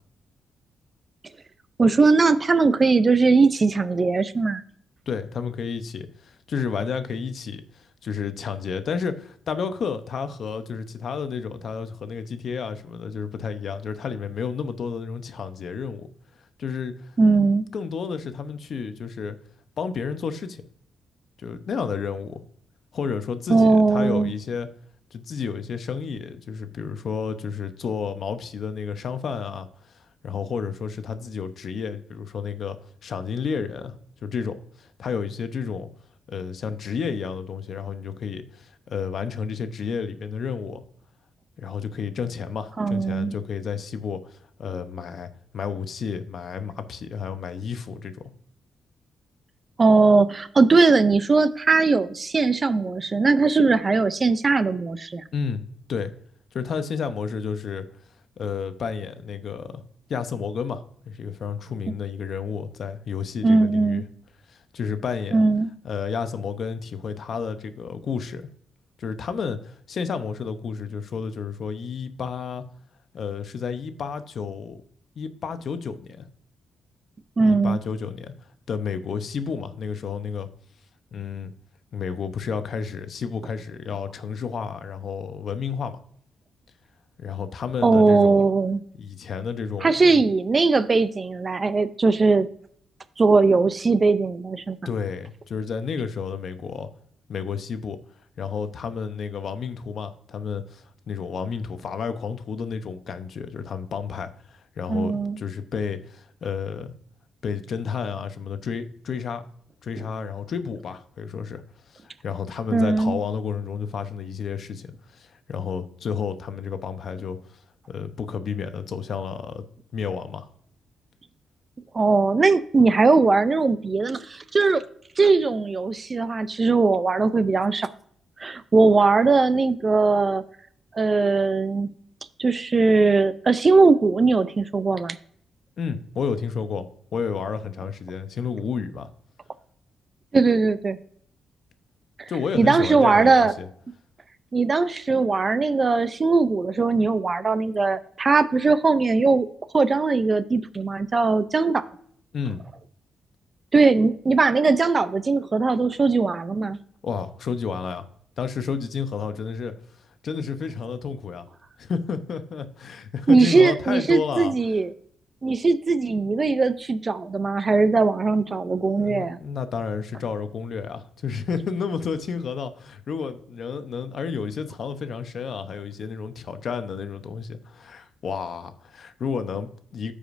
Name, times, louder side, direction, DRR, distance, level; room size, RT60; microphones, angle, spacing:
voice 1, 1.8-4.6 17.2-17.7 23.5-24.3 42.8-43.3 49.8-55.2 63.4-64.0 65.3-65.7 77.4-77.8 87.8-88.8 89.8-92.5 93.2-94.8 104.9-105.4 110.0-110.1 112.7-113.2 121.9-124.8 125.2-127.9 128.4-130.4 130.9-131.9 132.4-135.2 140.3-141.0 142.2-143.5 144.5-149.5 149.7-151.8 153.7-156.8 163.3-164.9 165.4-169.4, right 3 dB, 30° right, 14 dB, 0.4 m, -20 dB
voice 2, 5.1-16.1 16.6-17.1 17.7-19.4 19.8-20.6 21.4-22.4 22.9-24.7 25.1-29.7 30.2-33.9 34.2-35.9 36.3-40.8 41.6-48.3 55.3-55.6 55.9-56.1 56.5-57.9 58.4-59.8 60.1-64.0 64.5-65.4 65.8-68.5 69.0-72.6 73.1-74.8 75.2-76.2 77.4-78.3 78.7-80.5 81.1-81.5 81.9-86.0 87.2-88.4 89.0-90.2 94.8-96.9 97.3-98.0 98.4-106.9 107.4-109.4 109.8-111.6 111.9-117.6 117.9-119.6 119.9-120.5 135.8-139.1 142.3-143.7 152.3-152.6 157.0-158.1 158.4-159.7 160.2-161.5 161.8-164.5 169.0-180.1, left 6 dB, 55° left, 10 dB, 0.7 m, -31 dB
14.0 x 5.0 x 2.5 m, 0.62 s
cardioid pair, 125°, 0 cm